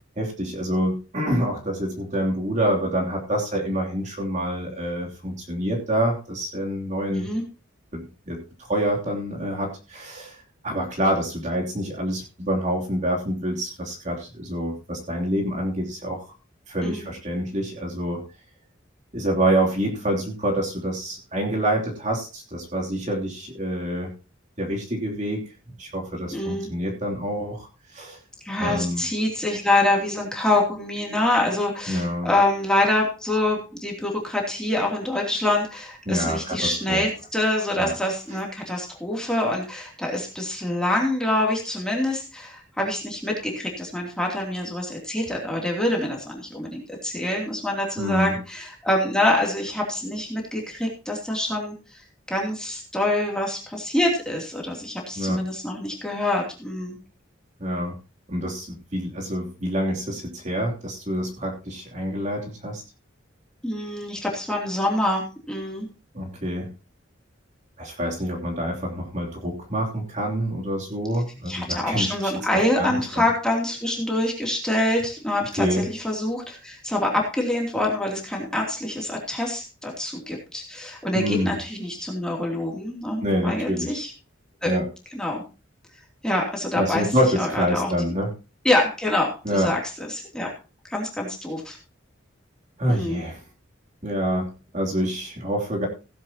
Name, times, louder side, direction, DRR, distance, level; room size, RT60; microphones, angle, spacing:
voice 1, 0.2-7.3 7.9-8.4 8.7-16.3 16.7-18.3 19.1-24.1 24.6-25.5 25.8-27.7 27.9-28.2 28.6-29.0 31.4-31.5 31.9-32.3 36.1-37.0 37.8-37.9 48.0-48.3 55.2-55.5 57.6-58.0 58.3-62.8 66.1-66.7 67.8-73.2 75.5-75.8 81.1-81.5 83.2-84.0 84.6-84.9 86.8-88.3 89.4-89.7 92.8-93.4 94.0-95.9, equal, 40° right, 0 dB, 3.1 m, -27 dB
voice 2, 7.1-7.4 16.8-17.0 26.3-26.7 28.4-52.0 52.3-57.0 63.6-65.9 71.5-84.1 84.6-84.7 85.1-85.4 86.2-87.1 87.4-87.9 88.6-89.8 90.1-90.5 90.8-91.8 92.9-93.2, left 1 dB, 5° left, -1 dB, 2.9 m, -25 dB
16.5 x 10.0 x 2.9 m, 0.32 s
head